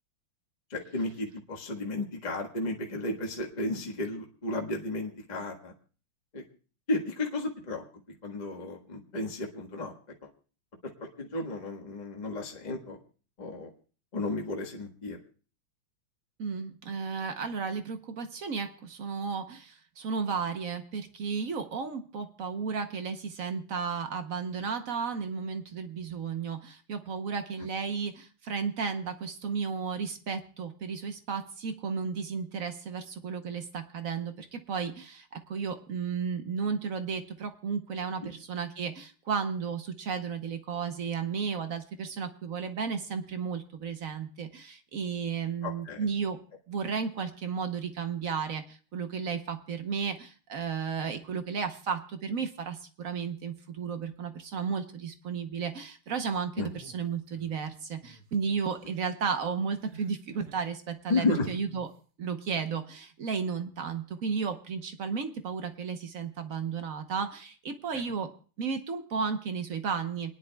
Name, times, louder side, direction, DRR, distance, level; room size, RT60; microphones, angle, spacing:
voice 1, 0.7-5.7 6.3-6.4 6.9-7.8 8.2-9.9 10.2-10.3 11.0-13.0 13.4-13.7 14.1-15.2 38.2-38.3 45.6-46.0 56.6-56.7 61.1-61.5 67.9-68.0, left 2 dB, 25° left, 0 dB, 1.3 m, -33 dB
voice 2, 16.4-46.4 46.7-61.9 62.2-68.3 68.6-70.3, right 6 dB, 55° right, 8 dB, 0.9 m, -33 dB
sound 1, 56.7-57.6 58.0-58.3 58.6-59.1 59.8-60.7 61.6-62.0, right 4 dB, 90° right, 2.2 m, -55 dB
29.5 x 10.5 x 2.3 m, 0.40 s
omnidirectional pair, 2.4 m